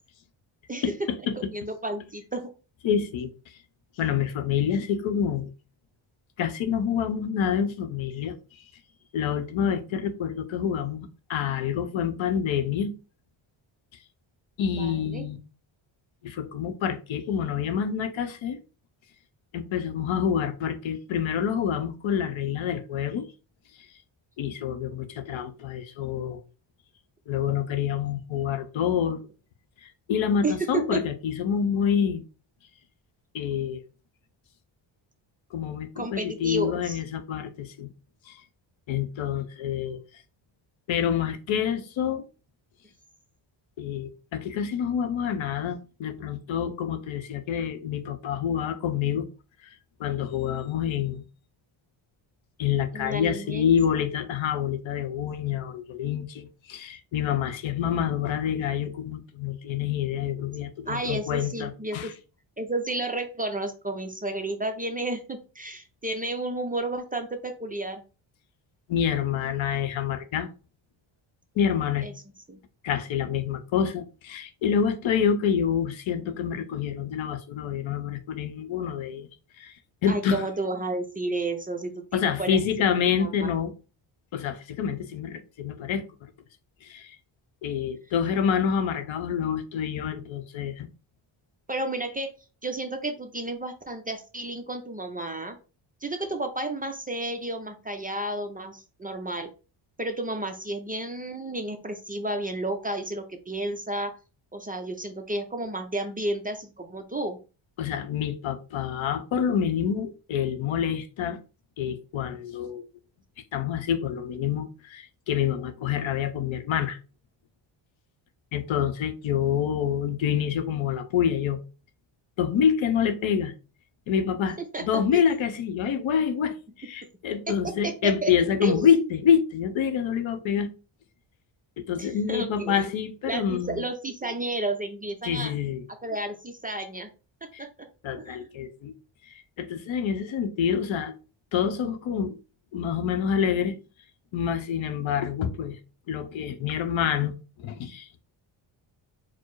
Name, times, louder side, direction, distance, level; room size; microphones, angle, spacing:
voice 1, 0.8-1.5 2.8-3.3 4.0-5.5 6.4-8.3 9.1-12.9 14.6-15.4 16.2-18.6 19.5-23.3 24.4-26.4 27.3-29.3 29.8-32.2 33.3-33.8 35.5-37.9 38.3-38.4 38.9-40.0 40.9-42.3 43.8-49.3 49.6-49.7 50.0-51.2 52.6-62.1 68.9-70.5 71.6-72.1 72.8-79.3 79.6-79.8 80.0-80.4 82.1-83.7 84.3-86.3 86.8-87.2 87.6-90.9 107.8-111.4 111.8-112.8 113.5-117.0 118.5-121.6 122.4-123.5 124.1-130.7 131.8-133.8 135.2-135.8 137.5-137.6 138.0-138.9 139.3-141.1 141.5-142.4 142.7-143.8 144.3-145.8 146.1-147.3 147.6-148.1, left 8 dB, 70° left, 0.7 m, -27 dB
voice 2, 1.3-2.5 14.6-15.3 30.4-31.0 36.0-37.0 52.9-53.7 60.9-62.1 62.6-68.0 72.0-72.1 72.5-72.6 80.1-82.6 83.1-83.6 91.7-92.3 92.6-95.6 96.0-99.5 100.0-104.1 104.5-107.4 124.7-125.0 127.5-128.3 128.6-129.0 132.0-132.9 133.3-135.5 136.0-137.1 137.6-137.7 138.2-138.5, right 2 dB, 20° right, 0.4 m, -32 dB
4.5 x 2.0 x 4.5 m
cardioid pair, 120°, 49 cm